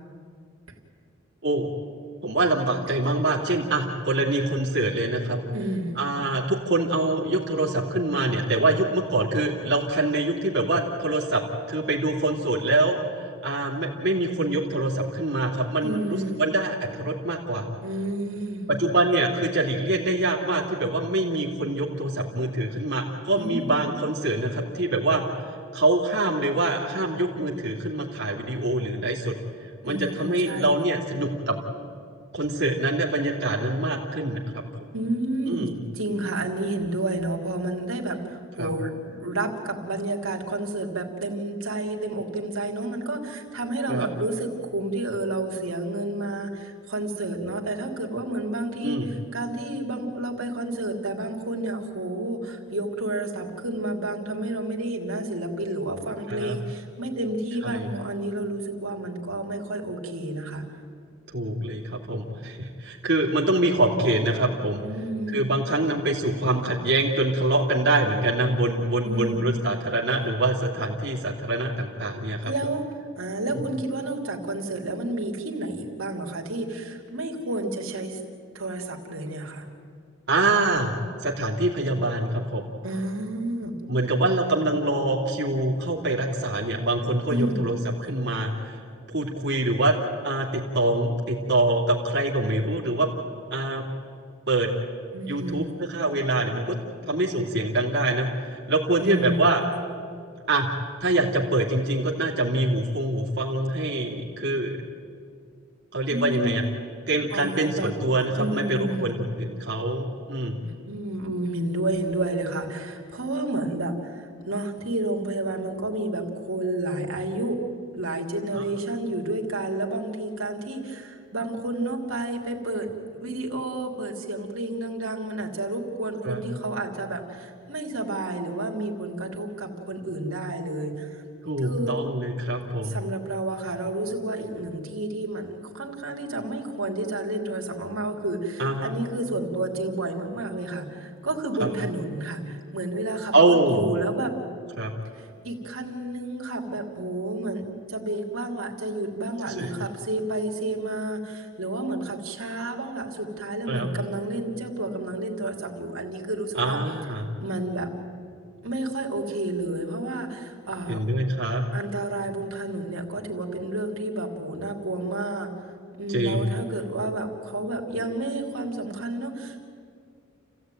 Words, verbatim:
โอ้ ผมว่าลำบากใจมาก ๆ เช่น อะ กรณีคอนเสิร์ตเลยนะครับ อืม อ่า ทุกคนเอา ยกโทรศัพท์ขึ้นมาเนี่ย แต่ว่ายุคเมื่อก่อน คือเราทันในยุคที่แบบว่าโทรศัพท์ คือไปดูคอนเสิร์ตแล้ว อ่า ไม่ ไม่มีคนยกโทรศัพท์ขึ้นมาครับ มันอืรู้สึกว่าม ได้อรรถรสมากกว่า อืม ปัจจุบันเนี่ย คือจะหลีกเลี่ยงได้ยากมากที่แบบว่าไม่มีคนยกโทรศัพท์มือถือขึ้นมา ก็อืมีบางคอนเสิร์ตม นะครับที่แบบว่าเขาห้ามเลยว่า ห้ามยกมือถือขึ้นมาถ่ายวิดีโอ หรือไลฟ์สด อมืันจะทำม ให้ใช่ เราเนี่ยสนุกกับคอนเสิร์ตนั้นและบรรยากาศนั้นมากขึ้นน่ะครับผม อืม อืม จริงค่ะ อันนี้เห็นด้วยเนาะ พอมันได้แบบ โอค้รโับ ฮ รับกับบรรยากาศคอนเสิร์ตแบบเต็มใจ เต็มอกเต็มใจเนาะ มันก็ทำให้เรคาแบบรับ รู้สึกคุ้มที่ เออ เราเสียเงินมาคอนเสิร์ตเนาะ แต่ถ้าเกิดว่าเหมือนบางทอีืม การที่บาง เราไปคอนเสิร์ต แต่บางคนเนี่ย โอ้โฮ ยกโทรศัพท์ขึ้นมาบัง ทำให้เราไม่ได้เห็นหน้าศิลปิน หรือว่าฟังเพลงครับ ไม่เต็มที่ใช่บ้างเนคาระ ับ อันนี้เรารู้สึกว่ามันก็ไม่ค่อยโอเคนะคะ ถูกเลยครับผม คือมันต้องมีขอบเขตนะครับผม อืคือบางม ครั้งนำไปสู่ความขัดแย้งจนทะเลาะกันได้เหมือนกันนะ บน บน อืบนรถสาม ธารณะ หรือว่าสถานที่สาธารณะต่าง ๆ เนี่ยครับแลผ้ว ม อ่า แลอ้ืวคุณม คิดว่านอกจากคอนเสิร์ตแล้ว มันมีที่ไหนอีกบ้างเหรอคะ ที่ไม่ควรจะใช้ ส โทรศัพท์เลยเนี่ยค่ะ? อา สถานที่พยาบาลครับผม อืเหมือนกับว่าม เรากำลังรอคิวเข้าไปรักษาเนี่ย บางคนก็อืยกโทรศัพท์ขึ้นม มาพูดคุย หรือว่า อ่า ติดต่อ ติดต่อกับใครก็ไม่รู้ หรือว่า อ่า เปิดอืยูทูบเพื่อม ฆ่าเวลาเนี่ย มันก็ทำให้ส่งเสียงดังได้นะ เราควรอืที่จะแบบว่า ม อะ ถ้าอยากจะเปิดจริง ๆ ก็น่าจะมีหูฟงหูฟังให้ คือ เขาเรีอืม ยกว่ายังไงอะ เกณฑ์ อ๋อ การเป็นสแบ่บ วนตัวนะอคืรับ ไม่ไปรบม ๆ ๆ กวนคนอื่นเขา อืม อืม ๆ เห็นด้วย เห็นด้วยเลยค่ะ เพราะว่าเหมือนแบบ เนาะ ที่โรงพยาบาลมันก็มีแบบคนหลายอายุ หลายเจเนอเรอา ชันอยู่ด้วยกัน แล้วบางทีการที่บางคนเนาะไป ไปเปิดวิดีโอ เปิดเสียงเพลงดัง ๆ มันอาจจะรบกวนคครับ นที่เขาอาจจะแบบไม่สบาย หรือว่ามีผลกระทบกับคนอื่นได้เลย ถูกคือต้องเลยครับผม สำหรับเราอะค่ะ เรารู้สึกว่าอีก หนึ่ง ที่ที่มันค่อนข้างที่จะไม่ควรที่จะเล่นโทรศัพท์มาก ๆ ก็คือ อะฮอันนี้ะ คือส่วนตัวเจอบ่อยมาก ๆ เลยค่ะ ก็คือบนถครับผม นนค่ะ เหมือนเวลาขัโบอ้! รถอยู่แล้วแบบ ครับ อีกคันหนึ่งขับแบบ โอ้โฮ เหมือนจะเบรกบ้างล่ะ จะหยุดบ้างล่ะ หรือขับเซไปเซมา หรือว่าเหมือนขับช้าบ้างล่ะ สุดท้ายแล้วครเหมือับ นกำลังเล่น เจ้าตัวกำลังเล่นโทรศัพท์อยู่ อันนี้คือรู้สึอกว่าา มันแบบไม่ค่อยโอเคเลย เพราะว่า อ่เห็า นด้วยครับ อันตรายบนถนนเนี่ย ก็ถือว่าเป็นเรื่องที่แบบ โอ้โฮ น่ากลัวมาก อืม จรแิล้วถ้ง าเกิดว่าแบบ เขาแบบยังไม่ให้ความสำคัญเนาะ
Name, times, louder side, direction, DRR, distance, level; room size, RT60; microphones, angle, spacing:
voice 1, 2.2-5.4 6.0-17.7 18.7-31.6 32.3-34.6 35.5-35.7 38.6-38.7 43.9-44.1 48.8-49.1 56.3-56.6 57.6-57.9 61.3-64.8 65.3-72.5 73.5-73.6 80.3-80.9 81.2-82.7 83.9-88.8 89.1-90.0 90.2-93.1 93.5-93.8 94.5-94.7 95.3-96.8 97.1-99.6 100.5-100.7 101.0-104.8 105.9-106.6 107.1-110.6 118.5-118.6 126.2-126.4 131.4-133.0 138.6-138.9 141.6-141.7 143.3-143.9 144.8-144.9 149.4-149.7 153.7-153.9 156.5-157.3 160.9-161.6 166.1-166.5, right 2 dB, 55° right, -2 dB, 2.6 m, -25 dB
voice 2, 5.5-6.0 15.8-16.5 17.8-18.7 23.3-23.8 29.8-30.7 34.9-35.7 36.0-60.8 64.8-65.5 69.0-69.4 72.4-72.8 73.1-78.2 78.5-79.7 82.8-83.8 87.3-87.6 95.1-95.7 99.0-99.5 106.1-106.5 107.3-107.9 108.4-109.1 110.5-117.6 117.9-131.2 131.6-131.9 132.8-144.3 145.2-147.6 147.9-156.8 157.4-157.9 158.6-161.0 161.7-165.5 166.0-169.7, right 2 dB, 85° right, 0 dB, 3.1 m, -30 dB
29.0 x 16.0 x 9.3 m, 2.2 s
head